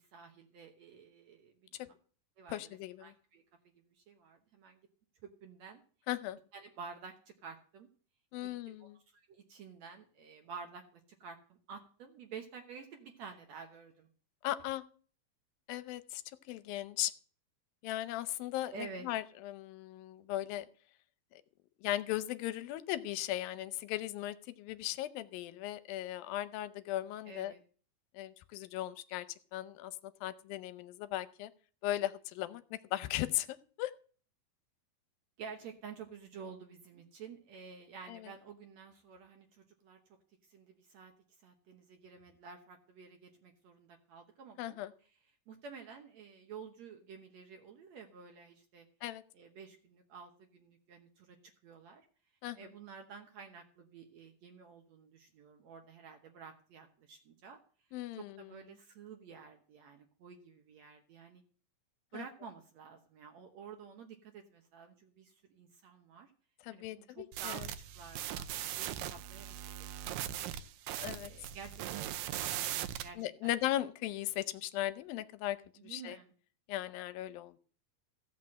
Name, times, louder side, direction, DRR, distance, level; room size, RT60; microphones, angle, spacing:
voice 1, 0.1-1.9 2.4-3.4 3.7-4.8 5.2-5.8 6.5-7.9 8.4-14.1 18.7-19.1 27.3-27.6 35.4-40.0 40.4-41.1 41.4-45.2 45.5-48.9 49.3-51.4 51.6-52.1 52.6-57.9 58.2-61.4 62.1-66.3 66.7-67.7 67.9-69.6 69.9-70.5 71.2-72.1 72.3-73.5 75.8-76.3, right 5 dB, 65° right, 4 dB, 1.9 m, -51 dB
voice 2, 2.5-3.1 6.1-6.4 8.3-9.0 14.4-14.8 15.7-16.2 16.5-17.1 17.8-20.7 21.8-27.5 28.1-29.3 29.5-31.5 31.8-33.5 33.8-33.9 38.1-38.3 44.6-44.9 49.0-49.2 52.4-52.6 57.9-58.5 62.1-62.2 66.6-67.7 71.0-71.3 73.2-75.6 75.8-76.2 76.7-77.6, left 14 dB, 80° left, 14 dB, 2.4 m, -37 dB
sound 1, 67.3-73.1, right 12 dB, 80° right, 2.4 m, -39 dB
15.5 x 6.0 x 7.6 m, 0.43 s
omnidirectional pair, 4.1 m